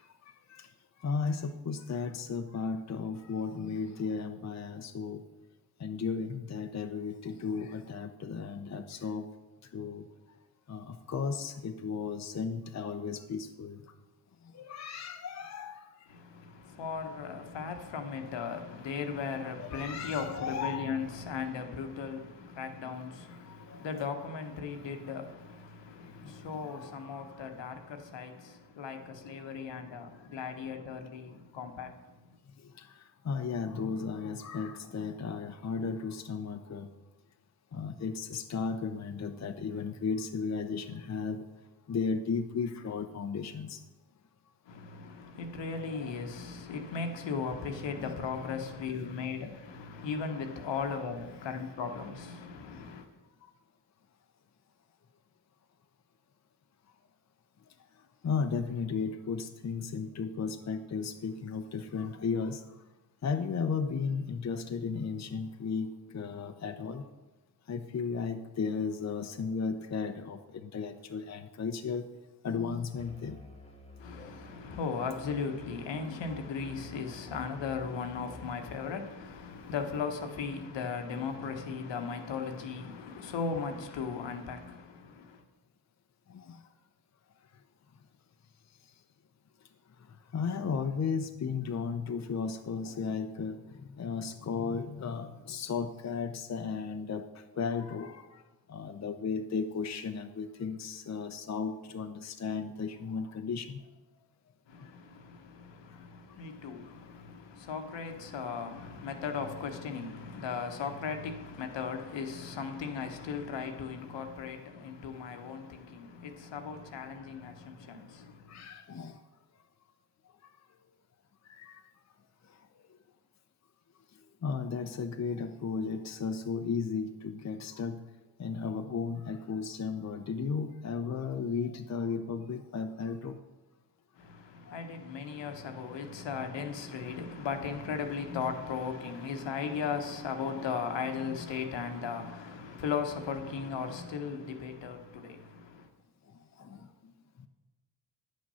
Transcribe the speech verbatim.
Uh, I suppose that's a part of what made the empire so enduring, that ability to adapt and absorb through. Uh, of course, it wasn't always peaceful. For uh, far from it, uh, there were plenty of rebellions and uh, brutal crackdowns. The documentary did uh, show some of the darker sides, like uh, slavery and uh, gladiatorly combat. Uh, yeah, those are aspects that are harder to stomach. Uh, uh, it's a stark reminder that even great civilization have their deeply flawed foundations. It really is. It makes you appreciate the progress we've made, even with all our current problems. Ah, definitely, it puts things into perspective. Speaking of different eras, have you ever been interested in ancient Greek uh, at all? I feel like there's a similar thread of intellectual and cultural advancement there. Oh, absolutely. Ancient Greece is another one of my favorite. The philosophy, the democracy, the mythology, so much to unpack. I have always been drawn to philosophers like uh, uh, Scol- uh, Socrates and uh, Plato. Uh, the way they question everything's uh, sought to understand the human condition. Me too. Socrates' uh, method of questioning, the Socratic method, is something I still try to incorporate into my own thinking. It's about challenging assumptions. Uh, that's a great approach. It's uh, so easy to get stuck in our own echo chamber. Did you ever read The Republic by Plato? I did many years ago. It's a dense read, but incredibly thought provoking. His ideas about the ideal state and the philosopher king are still debated today.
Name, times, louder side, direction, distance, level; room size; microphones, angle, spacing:
voice 1, 1.0-5.2 5.8-9.2 9.7-10.1 10.7-13.8 14.5-15.9 18.4-18.5 19.6-20.9 23.4-23.9 26.2-27.5 30.3-30.4 32.8-32.9 33.2-36.9 37.7-41.4 41.9-43.8 45.9-46.1 48.0-48.2 58.2-62.6 63.2-67.1 67.7-72.1 72.4-73.4 86.3-86.6 90.3-97.3 97.6-98.4 98.7-103.8 118.5-119.2 121.5-121.8 124.4-128.0 128.4-133.4 134.7-134.8 138.3-138.5 141.3-141.4 146.6-146.8, left 5 dB, 35° left, 0.8 m, -35 dB
voice 2, 16.1-32.4 44.7-53.1 74.0-85.4 104.7-118.7 134.2-145.9, left 5 dB, 70° left, 1.2 m, -37 dB
Musical instrument, 73.0-78.5, left 1 dB, 15° left, 1.6 m, -51 dB
9.2 x 6.2 x 5.6 m
supercardioid pair, 50°, 46 cm